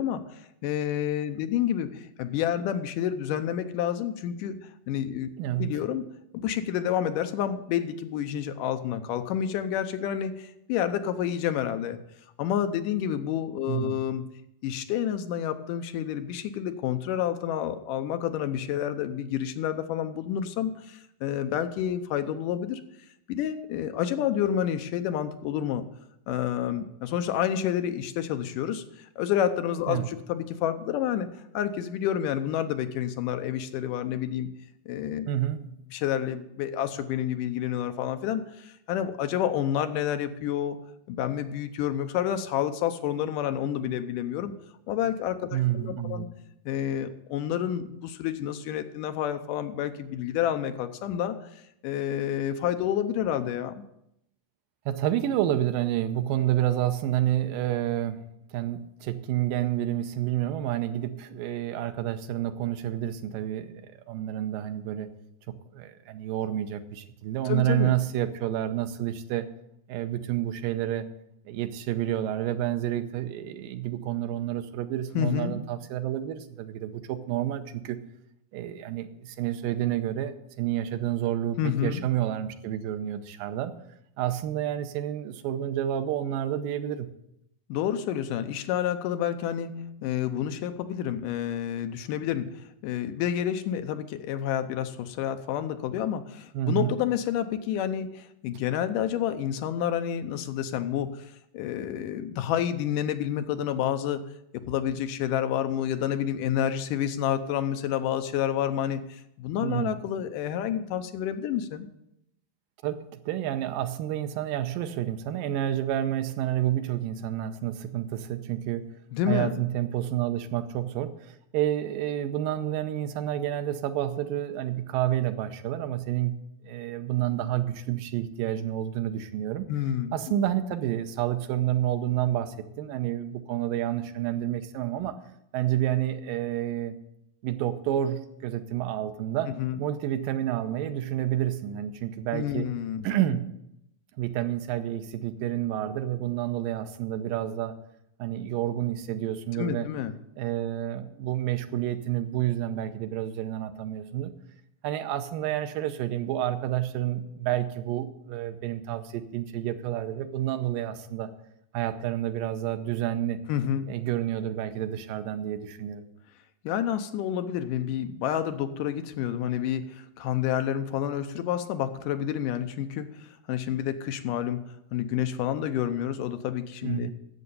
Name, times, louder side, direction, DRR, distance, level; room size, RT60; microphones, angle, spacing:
voice 1, 0.0-5.3 5.6-6.0 6.3-12.0 12.4-14.2 14.6-22.8 23.3-25.8 26.3-31.3 31.5-34.5 34.9-35.3 35.9-40.8 41.1-44.5 44.9-46.3 46.7-51.4 51.8-53.8 67.5-68.0 75.2-75.6 81.6-82.0 87.7-89.7 90.0-104.2 104.5-111.9 119.1-119.6 129.7-130.1 139.6-139.8 142.3-143.1 149.5-150.1 163.5-163.9 166.6-174.6 174.9-177.1, left 10 dB, 75° left, 9 dB, 2.3 m, -29 dB
voice 2, 5.4-5.7 13.7-14.0 29.9-30.1 35.3-35.7 45.5-46.3 54.9-58.2 58.5-65.1 65.5-69.5 69.9-71.1 71.5-78.0 78.5-83.7 84.2-87.1 96.5-96.9 109.6-110.0 112.8-118.9 119.3-126.4 126.6-129.7 130.1-135.2 135.5-137.0 137.4-139.5 139.8-142.7 143.0-143.5 144.2-147.8 148.2-149.9 150.4-154.3 154.8-161.3 161.7-163.4 163.9-166.1 176.8-177.1, right 12 dB, 85° right, 9 dB, 2.5 m, -29 dB
11.0 x 7.6 x 6.8 m, 0.80 s
omnidirectional pair, 3.9 m